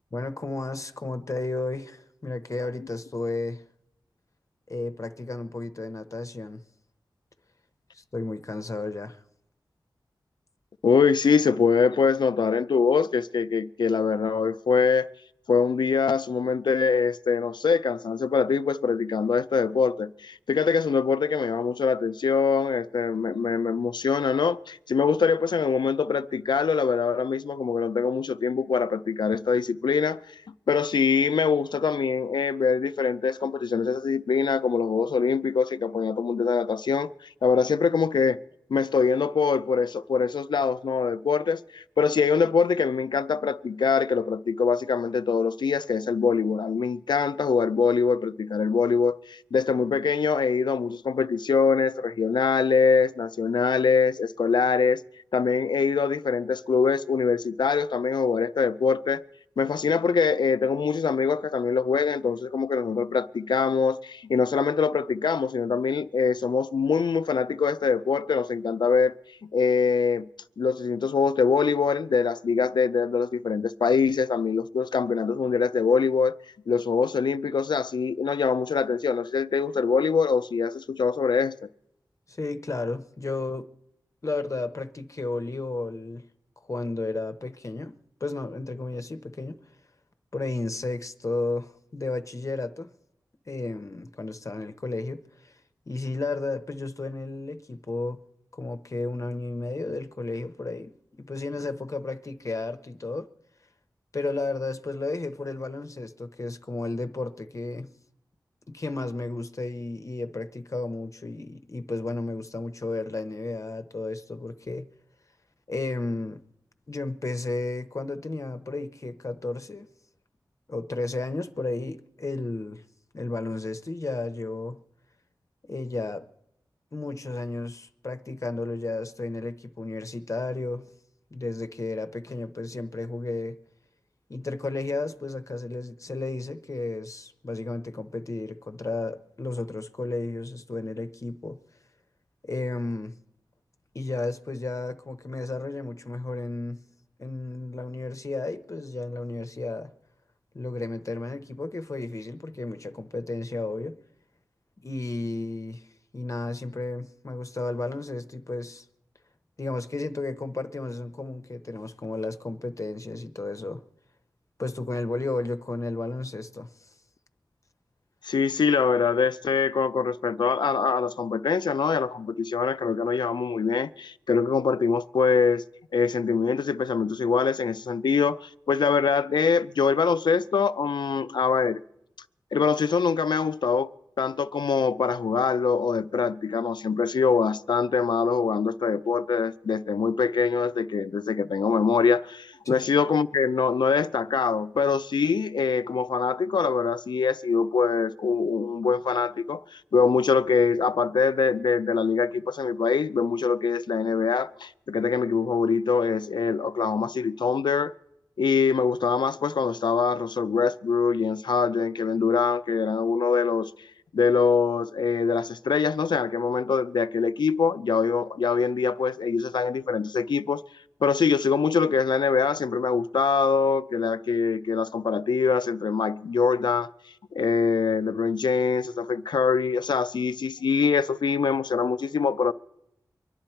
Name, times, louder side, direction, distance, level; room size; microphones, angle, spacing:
voice 1, 0.1-3.6 4.7-6.6 7.9-9.2 82.3-83.7 84.2-86.2 86.6-87.9 88.2-89.6 90.3-92.9 93.5-95.5 95.9-98.2 98.5-100.9 101.2-103.3 104.1-107.9 108.7-114.9 115.7-116.4 116.9-119.9 120.7-122.8 123.1-124.8 125.7-126.3 126.9-130.9 131.3-133.6 134.3-141.6 142.4-143.1 143.9-146.8 147.2-149.9 150.5-154.0 154.8-155.8 156.1-158.8 159.6-163.8 164.6-166.7 192.7-192.8, left 3 dB, 45° left, 0.8 m, -33 dB
voice 2, 10.8-15.1 15.5-30.4 30.7-38.4 38.7-55.0 55.3-59.2 59.6-69.1 69.5-70.3 70.6-76.3 76.7-81.6 168.2-175.6 175.9-181.8 182.5-183.9 184.2-207.9 208.4-213.7 214.1-220.6 221.0-226.9 227.3-232.5, left 5 dB, 80° left, 0.4 m, -24 dB
24.0 x 10.5 x 4.4 m
wide cardioid pair, 80°, 8 cm